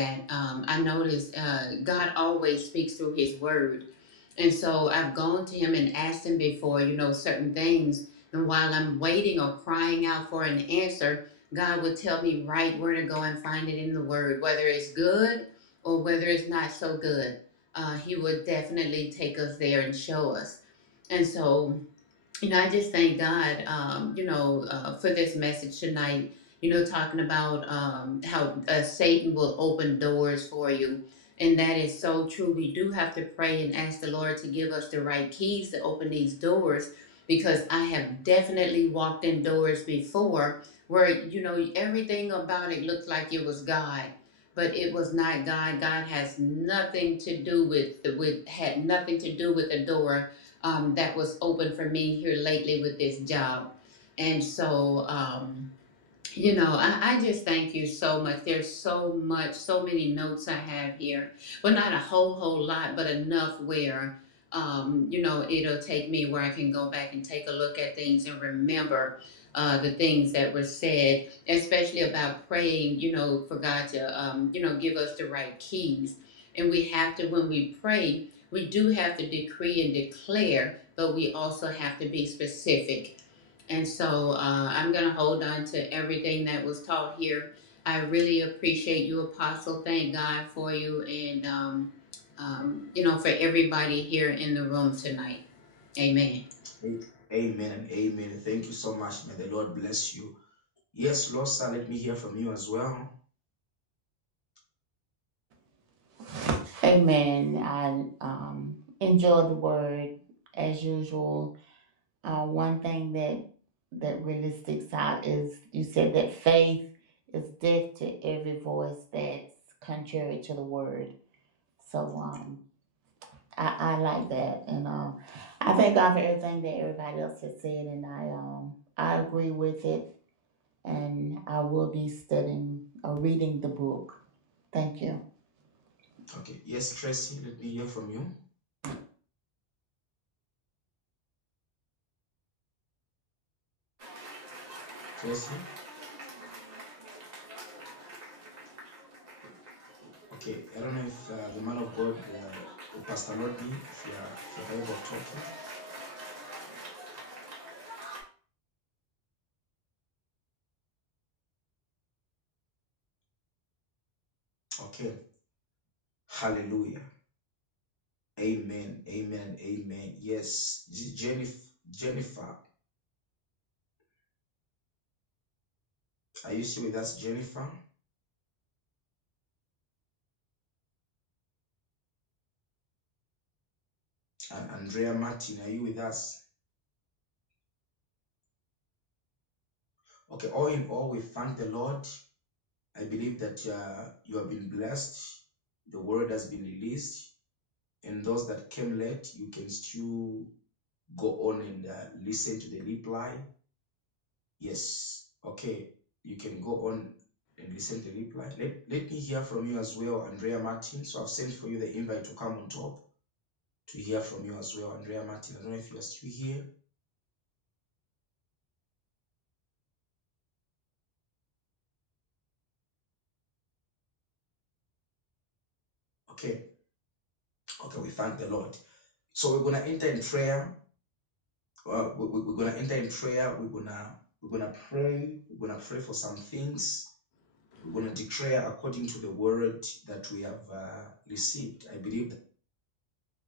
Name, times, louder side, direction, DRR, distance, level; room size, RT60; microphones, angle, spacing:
voice 1, 0.0-3.8 4.4-8.0 8.3-11.2 11.5-15.4 15.8-17.3 17.7-20.5 21.1-21.8 22.4-26.3 26.6-31.0 31.4-40.5 40.9-44.1 44.6-53.7 54.2-55.7 56.2-64.1 64.5-76.1 76.5-78.2 78.5-80.7 81.0-83.0 83.7-87.5 87.8-91.9 92.4-95.4 95.9-96.4, left 4 dB, 75° left, 2 dB, 0.8 m, -27 dB
voice 2, 97.3-100.3 100.9-103.1 136.3-138.3 145.1-145.6 150.4-152.7 152.9-155.5 164.8-165.2 166.3-167.0 168.4-171.6 171.8-172.5 176.4-177.8 184.5-186.3 190.3-192.2 192.9-195.4 195.9-197.2 198.0-200.4 201.1-203.4 204.6-205.8 206.2-207.1 207.6-212.9 213.9-216.6 226.4-226.6 227.8-228.7 229.3-230.7 231.8-234.0 234.4-237.0 237.8-242.3, left 2 dB, 25° left, -5 dB, 0.7 m, -34 dB
voice 3, 106.2-108.8 109.0-110.1 110.5-111.5 112.2-113.4 113.9-116.8 117.3-119.4 119.8-121.1 121.9-122.6 123.6-130.0 130.8-134.0 134.7-135.2 138.8-138.9, right 4 dB, 85° right, 4 dB, 0.9 m, -28 dB
Cheering / Applause, 144.0-158.2, right 1 dB, 45° right, 0.7 m, -46 dB
2.3 x 2.3 x 2.3 m, 0.43 s
omnidirectional pair, 1.1 m